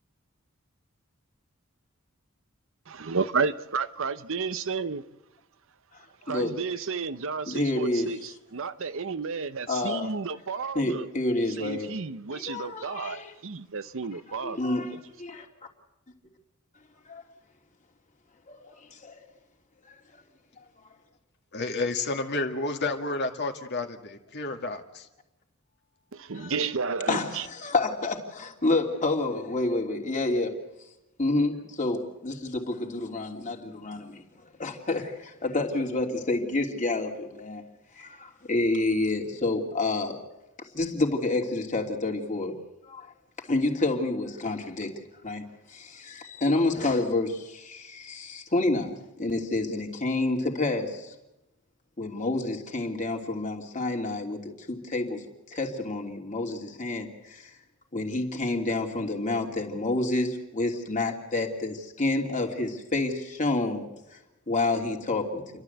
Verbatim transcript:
Well, Christ, Christ did say, Christ Look, did say in John six forty-six, not that any man has uh, seen the Father, here, here it is, save right he which is of God. He has seen the Father. Mm. Hey, hey, son of Mary, what was that word I taught you the other day? Paradox. Look, hold on, wait, wait, wait. Yeah, yeah. Mm-hmm. So this is the book of Deuteronomy, not Deuteronomy. I thought you was about to say Gish Galloping, man. Yeah, yeah, yeah. So uh, this is the book of Exodus, chapter thirty-four. And you tell me what's contradicted, right? And I'm going to start at verse twenty-nine. And it says, and it came to pass, when Moses came down from Mount Sinai with the two tables of testimony in Moses' hand, when he came down from the mount, that Moses wist not that the skin of his face shone while he talked with him.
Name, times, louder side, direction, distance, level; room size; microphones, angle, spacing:
voice 1, 2.9-5.0 6.2-11.1 11.6-14.6 26.1-27.5, right 5 dB, 65° right, 0.8 m, -32 dB
voice 2, 7.5-8.1 9.7-10.1 10.6-11.9 12.3-13.3 14.4-14.9 17.0-17.2 18.5-19.2 19.9-20.0 26.4-26.5 27.1-30.6 31.2-34.2 34.6-37.6 37.9-40.2 40.7-42.6 42.8-43.1 43.5-44.9 45.2-51.1 52.0-57.5 57.9-63.8 64.1-64.2 64.5-65.4, left 2 dB, 35° left, 2.9 m, -29 dB
voice 3, 21.5-25.1, left 3 dB, 55° left, 2.0 m, -30 dB
29.5 x 12.5 x 8.1 m
head